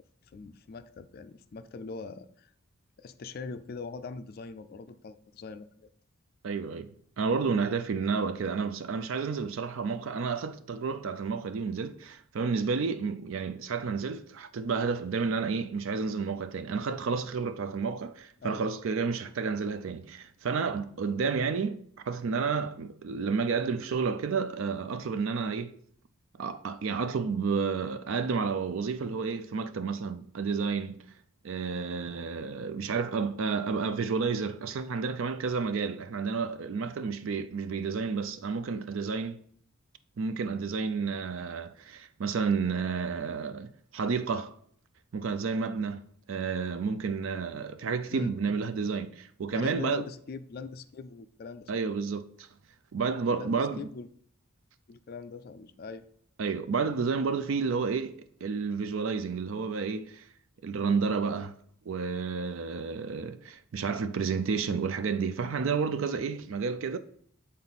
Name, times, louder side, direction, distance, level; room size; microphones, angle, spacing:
voice 1, 0.3-2.5 3.0-5.9 18.4-18.6 48.1-48.4 48.7-48.8 49.5-51.7 53.3-54.1 54.9-56.0, left 4 dB, 45° left, 0.3 m, -42 dB
voice 2, 6.4-6.9 7.2-21.8 22.0-25.7 26.4-31.0 31.4-39.4 40.2-44.5 45.1-46.0 46.3-50.0 51.7-52.5 52.9-53.9 56.4-58.2 58.4-60.3 60.6-61.5 61.9-67.0, right 5 dB, 65° right, 0.4 m, -31 dB
7.4 x 4.3 x 4.0 m
head